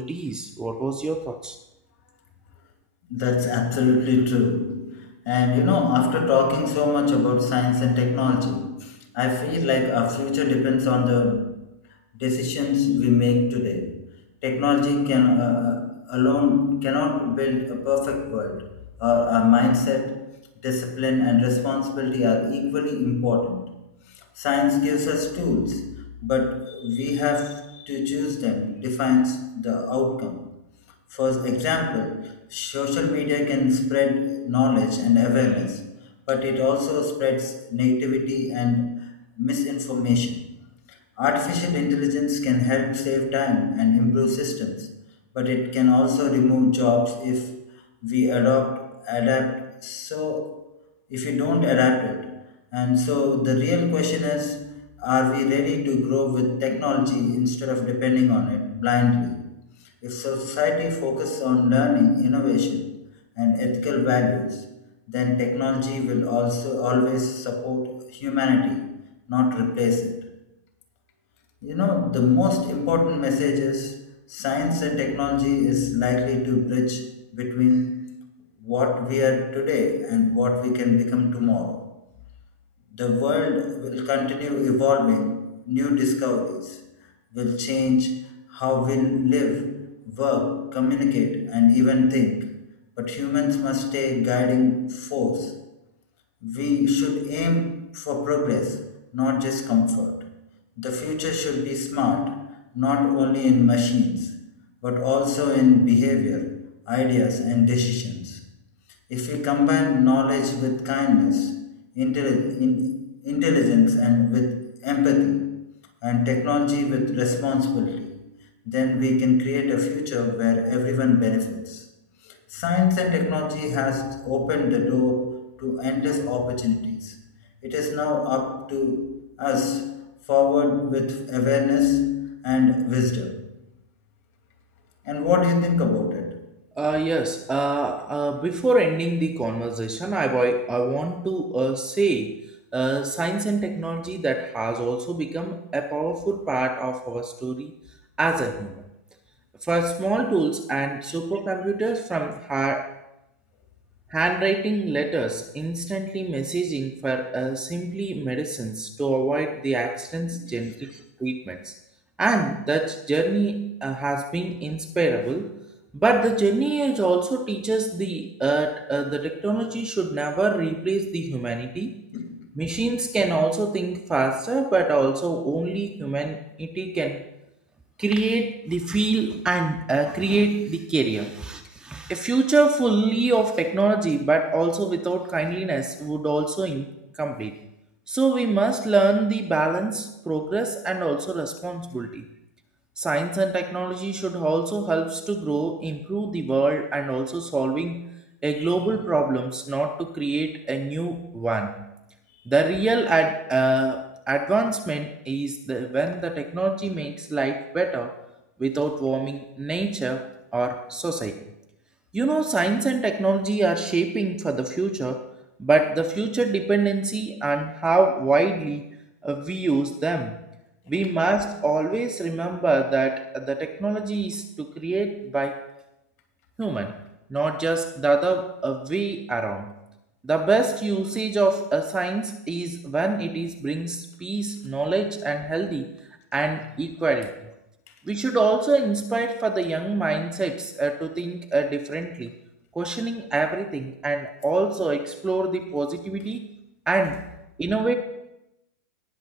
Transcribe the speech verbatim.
Ease. What was your thoughts? That's absolutely true. And you know, after talking so much about science and technology, I feel like our future depends on the decisions we make today. Technology can uh, alone cannot build a perfect world. Our, our mindset, discipline, and responsibility are equally important. Science gives us tools, but we have to choose them, defines the outcome. For example, social media can spread knowledge and awareness, but it also spreads negativity and misinformation. Artificial intelligence can help save time and improve systems, but it can also remove jobs if we adopt adapt so if we don't adapt it. And so the real question is, are we ready to grow with technology instead of depending on it blindly? If society focuses on learning, innovation, and ethical values, then technology will also always support humanity, not replace it. You know, the most important message is science and technology is likely to bridge between what we are today and what we can become tomorrow. The world will continue evolving, new discoveries will change how we live, work, communicate, and even think. But humans must stay guiding force. We should aim for progress, not just comfort. The future should be smart, not only in machines, but also in behavior, ideas, and decisions. If we combine knowledge with kindness, intelli- in- intelligence, and with empathy, and technology with responsibility, then we can create a future where everyone benefits. Science and technology has opened the door to endless opportunities. It is now up to us forward with awareness and wisdom. And what do you think about it? Uh, yes. Uh, uh, before ending the conversation, I, wa- I want to uh, say uh, science and technology that has also become a powerful part of our story as a human. For small tools and supercomputers from ha- handwriting letters, instantly messaging for uh, simply medicines to avoid the accidents, genetic treatments. And that journey uh, has been inspirable. But the journey is also teaches the uh, uh, the technology should never replace the humanity. Machines can also think faster, but also only humanity can create the feel and uh, create the career. A future fully of technology but also without kindliness would also incomplete. So we must learn the balance, progress and also responsibility. Science and technology should also helps to grow, improve the world and also solving a global problems not to create a new one. The real ad, uh, advancement is the, when the technology makes life better without warming nature or society. You know, science and technology are shaping for the future, but the future dependency on how widely uh, we use them. We must always remember that the technology is to create by human, not just the other uh, way around. The best usage of a science is when it is brings peace, knowledge, and healthy and equality. We should also inspire for the young mindsets uh, to think uh, differently, questioning everything, and also explore the positivity and innovate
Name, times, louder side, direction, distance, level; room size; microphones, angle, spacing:
voice 1, 0.0-1.6 136.8-142.4 142.7-147.7 148.2-148.8 149.6-152.9 154.1-161.7 162.2-165.5 165.9-172.0 172.5-177.2 178.0-186.9 187.2-187.6 188.1-192.2 193.0-198.1 198.4-201.8 202.5-208.2 208.6-210.3 210.5-211.4 212.1-215.3 215.6-218.9 219.2-220.4 220.9-225.6 226.6-227.0 227.3-229.8 230.2-235.9 236.3-237.3 238.1-242.3 242.7-246.4 246.9-247.2 247.6-247.9, right 3 dB, 10° right, 0.6 m, -25 dB
voice 2, 3.1-11.5 12.2-13.9 14.4-18.7 19.0-20.3 20.6-23.7 24.4-30.4 31.1-35.9 36.3-39.1 39.4-40.5 41.2-44.9 45.3-47.6 48.0-50.7 51.1-52.4 52.7-59.4 60.0-63.0 63.4-64.7 65.1-69.0 69.3-70.2 71.6-74.0 74.3-78.2 78.6-81.8 83.0-85.4 85.6-86.8 87.3-92.5 93.0-95.6 96.4-98.9 99.1-100.3 100.8-102.4 102.7-104.4 104.8-106.6 106.9-108.4 109.1-111.7 111.9-115.5 116.0-118.2 118.7-121.8 122.2-127.2 127.6-130.0 130.3-133.5 135.0-136.4 160.3-160.5 172.1-172.3, left 5 dB, 55° left, 2.9 m, -22 dB
18.5 x 6.6 x 4.2 m
hypercardioid pair, 145°, 9 cm